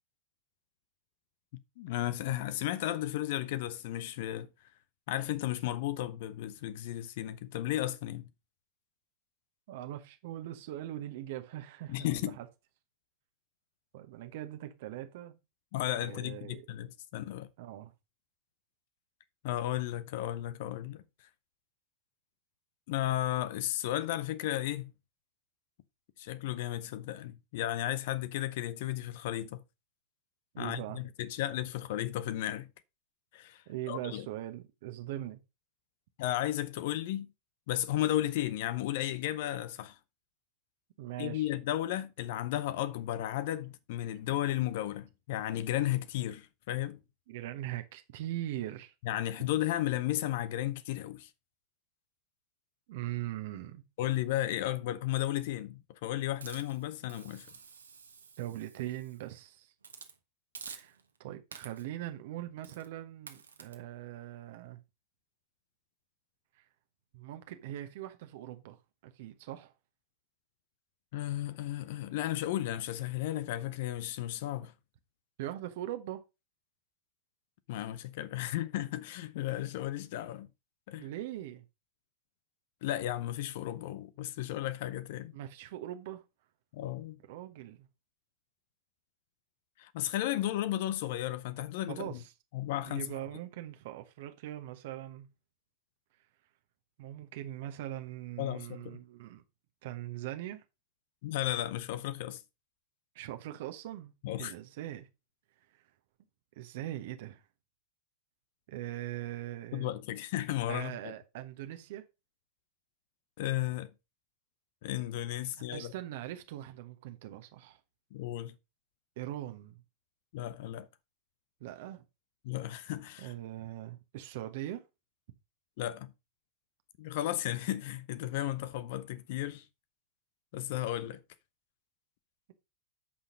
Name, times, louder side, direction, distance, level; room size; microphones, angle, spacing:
voice 1, 1.8-4.5 5.1-8.3 11.9-12.4 15.7-17.5 19.4-21.0 22.9-24.9 26.2-29.6 30.6-32.7 33.3-34.3 36.2-37.3 37.7-40.0 41.2-47.0 49.0-51.3 54.0-57.5 71.1-74.7 77.7-80.5 80.9-81.1 82.8-85.3 86.7-87.2 89.8-92.2 92.5-93.3 98.4-99.0 101.2-102.4 104.2-104.5 109.7-111.1 113.4-113.9 114.8-115.9 118.1-118.5 120.3-120.9 122.4-123.3 125.8-126.1 127.0-129.7 130.5-131.2, left 13 dB, 50° left, 0.6 m, -34 dB
voice 2, 9.7-12.5 13.9-15.4 16.0-16.7 17.6-17.9 30.5-31.0 33.7-35.4 41.0-41.5 47.3-48.9 49.4-49.5 52.9-53.8 58.4-59.7 60.7-64.8 66.5-66.6 67.1-69.7 75.4-76.2 81.0-81.6 85.3-86.2 87.3-87.9 91.9-92.3 92.8-95.3 97.0-99.4 99.8-100.6 103.1-104.1 104.4-105.1 105.7-105.9 106.6-107.4 108.7-109.9 110.7-112.0 115.7-117.8 119.2-119.8 121.6-122.0 123.2-124.8, right 13 dB, 50° right, 1.0 m, -41 dB
Hiss, 56.4-59.3 59.8-60.1 60.5-61.2 61.5-62.0 62.6-62.9 63.3-63.7, right 5 dB, 75° right, 1.4 m, -50 dB
8.7 x 5.7 x 5.1 m
figure-of-eight pair, 90°, 0 cm